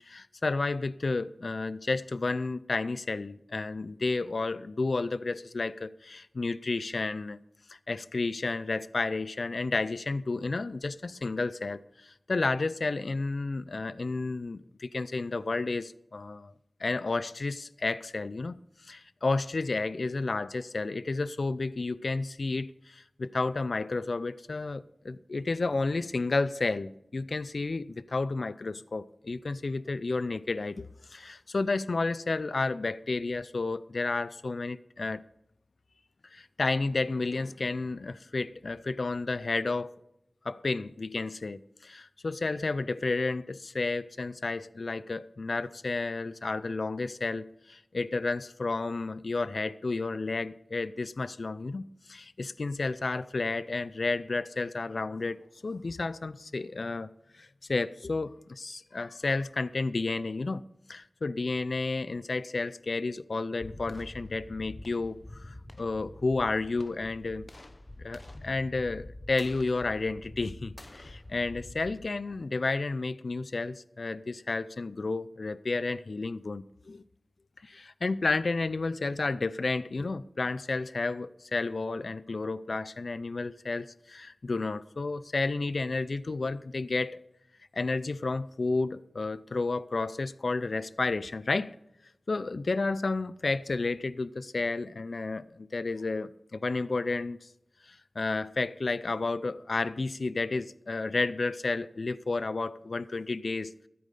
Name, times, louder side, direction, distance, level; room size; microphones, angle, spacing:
voice 1, 0.1-7.4 7.7-16.5 16.8-18.6 18.9-35.2 36.3-39.9 40.4-57.1 57.4-60.6 60.9-67.5 68.0-77.0 77.6-87.2 87.7-91.7 92.3-97.4 97.9-103.9, left 3 dB, 65° left, 0.4 m, -31 dB
sound 1, 63.6-72.7, left 1 dB, 35° left, 0.9 m, -46 dB
13.5 x 8.5 x 5.5 m
wide cardioid pair, 80°, 0 cm